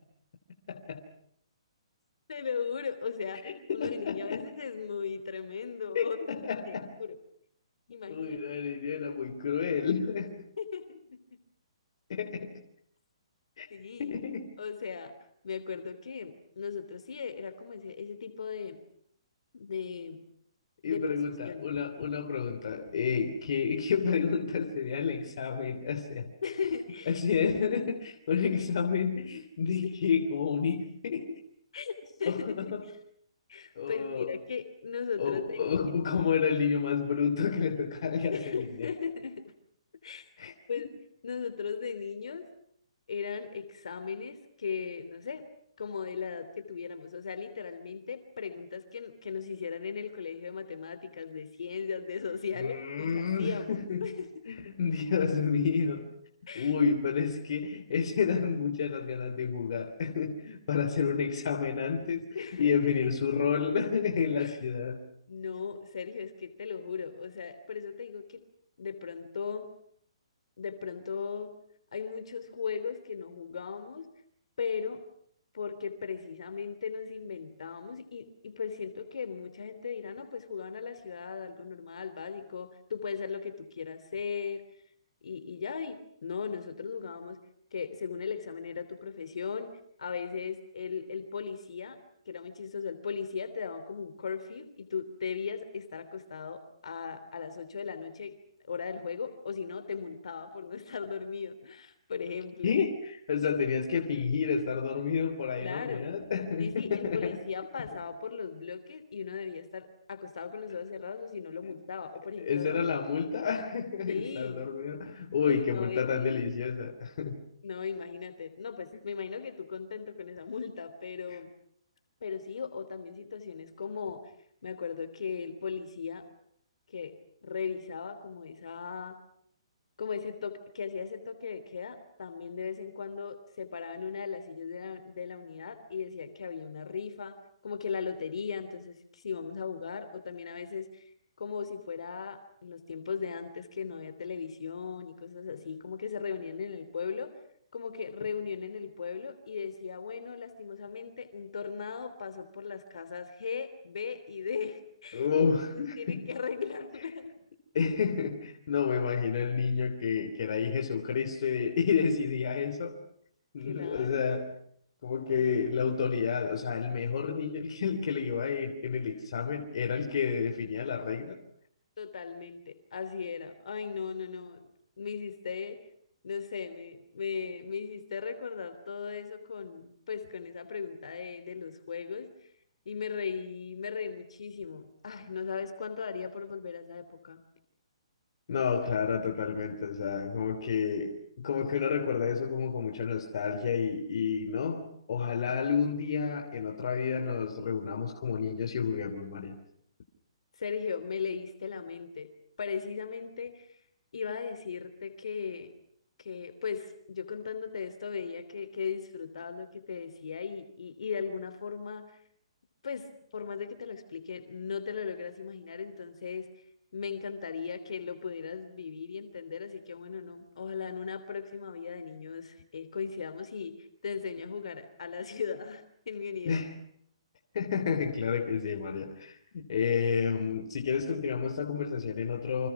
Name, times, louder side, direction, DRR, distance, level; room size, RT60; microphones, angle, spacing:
voice 1, 0.7-1.0 3.4-4.5 5.9-6.9 8.1-10.4 12.1-12.6 13.6-13.7 14.0-14.5 20.8-26.3 27.1-31.4 32.2-32.9 33.7-34.3 35.2-38.9 40.4-40.5 52.6-54.1 54.5-56.1 56.5-62.2 62.5-65.0 102.6-107.4 112.4-117.4 155.1-156.3 157.7-163.0 163.5-164.5 165.0-171.4 188.5-199.5 226.4-226.7 227.5-232.7, left 6 dB, 55° left, 3 dB, 3.3 m, -30 dB
voice 2, 2.3-6.2 6.7-7.2 7.9-8.4 10.6-11.2 13.7-14.2 14.6-15.1 15.4-18.8 19.5-20.2 20.8-21.1 21.4-21.6 26.4-27.2 31.7-31.9 32.2-32.9 33.5-35.9 38.3-39.5 40.0-40.2 40.7-40.9 41.2-42.5 43.1-45.4 45.8-54.3 56.5-56.7 62.3-63.1 64.4-64.6 65.3-68.4 68.8-69.7 70.6-71.5 71.9-74.1 74.6-75.0 75.5-84.6 85.2-87.4 87.7-92.0 92.3-98.3 98.7-102.7 103.4-103.5 105.6-106.1 106.6-112.9 114.1-114.7 115.4-116.3 117.6-121.5 122.2-124.3 124.6-126.2 126.9-127.1 127.4-129.2 130.0-141.1 141.4-147.3 147.7-155.3 155.7-157.3 163.6-164.3 165.4-165.7 172.0-174.6 175.0-175.8 176.2-182.5 182.8-187.4 200.6-202.3 202.6-203.8 204.1-205.7 206.2-212.2 212.8-213.1 213.3-216.5 216.9-226.6, left 6 dB, 75° left, 9 dB, 3.2 m, -37 dB
29.5 x 26.0 x 6.1 m, 0.66 s
hypercardioid pair, 160°, 3 cm